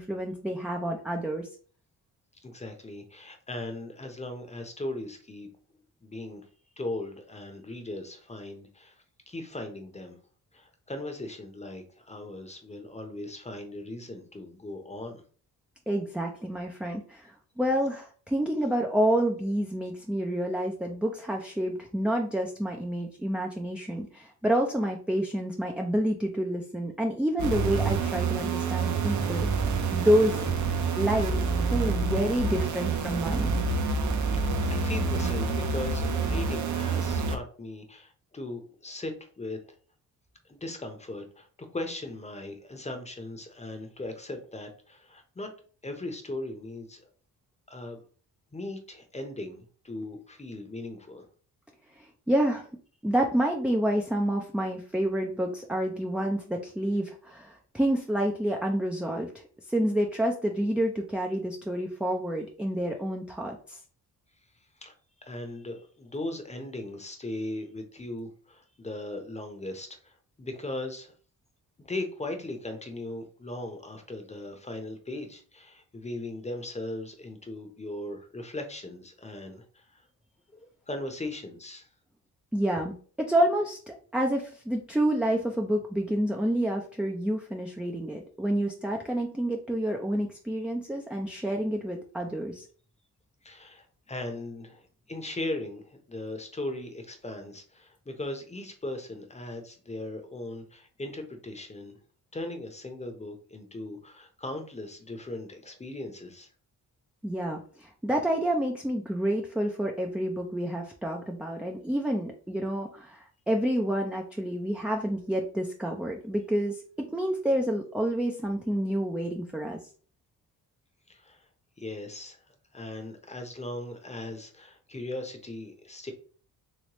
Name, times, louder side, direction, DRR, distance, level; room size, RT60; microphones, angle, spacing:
voice 1, 0.0-1.5 15.9-29.5 29.9-33.5 52.0-52.6 53.0-59.3 59.7-63.8 82.5-92.7 107.2-119.8, right 1 dB, 5° right, 1 dB, 0.4 m, -28 dB
voice 2, 2.4-5.5 6.0-6.5 6.8-10.2 10.5-15.2 34.1-39.7 40.4-45.5 45.8-47.1 47.7-48.0 48.5-51.3 64.8-71.1 71.8-80.1 80.5-81.9 93.4-102.0 102.3-106.5 121.1-121.5 121.8-122.5 122.7-126.1, left 2 dB, 15° left, 5 dB, 0.7 m, -38 dB
sound 1, 27.4-37.4, right 4 dB, 45° right, 0.6 m, -27 dB
3.1 x 3.0 x 2.9 m, 0.42 s
cardioid pair, 85°, 41 cm